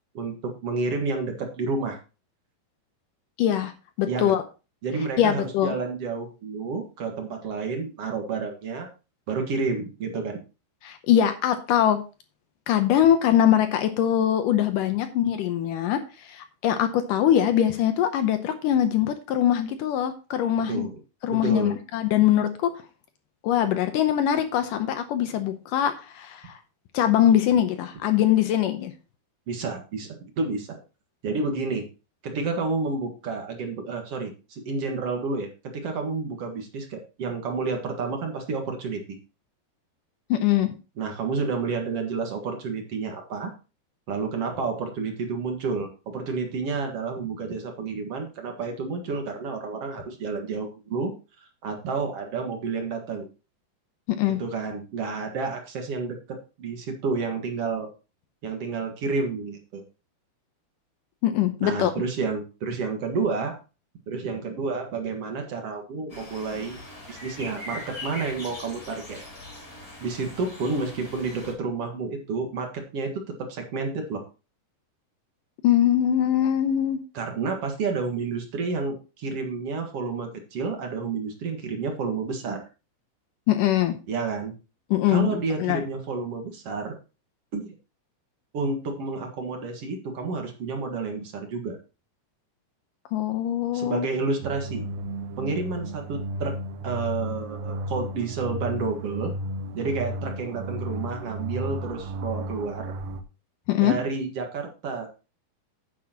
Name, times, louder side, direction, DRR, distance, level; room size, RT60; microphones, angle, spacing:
voice 1, 0.1-2.0 4.1-4.3 4.8-8.9 9.3-10.4 20.7-21.0 21.3-21.8 29.5-30.8 31.2-31.9 32.2-39.0 41.0-43.5 44.1-51.1 51.4-53.3 54.4-57.9 58.4-59.8 61.6-63.6 64.1-66.8 67.1-69.2 70.0-74.3 77.1-82.6 84.1-84.5 85.1-86.9 87.5-87.7 88.5-91.8 93.7-94.9 95.4-96.6 96.8-99.3 99.7-102.9 103.8-105.1, right 4 dB, 55° right, 3 dB, 1.8 m, -30 dB
voice 2, 3.4-3.7 4.0-4.4 5.2-5.8 10.8-12.0 12.7-20.9 21.2-22.7 23.4-26.6 26.9-28.9 40.3-40.7 54.1-54.4 61.2-61.9 75.6-77.0 83.5-84.0 84.9-85.8 93.1-94.1 103.7-104.0, left 11 dB, 80° left, 8 dB, 1.9 m, -22 dB
sound 1, 66.1-71.5, left 2 dB, 20° left, 3.8 m, -41 dB
sound 2, 94.4-103.2, equal, 85° right, 2.9 m, -33 dB
9.9 x 9.6 x 2.9 m, 0.31 s
omnidirectional pair, 4.7 m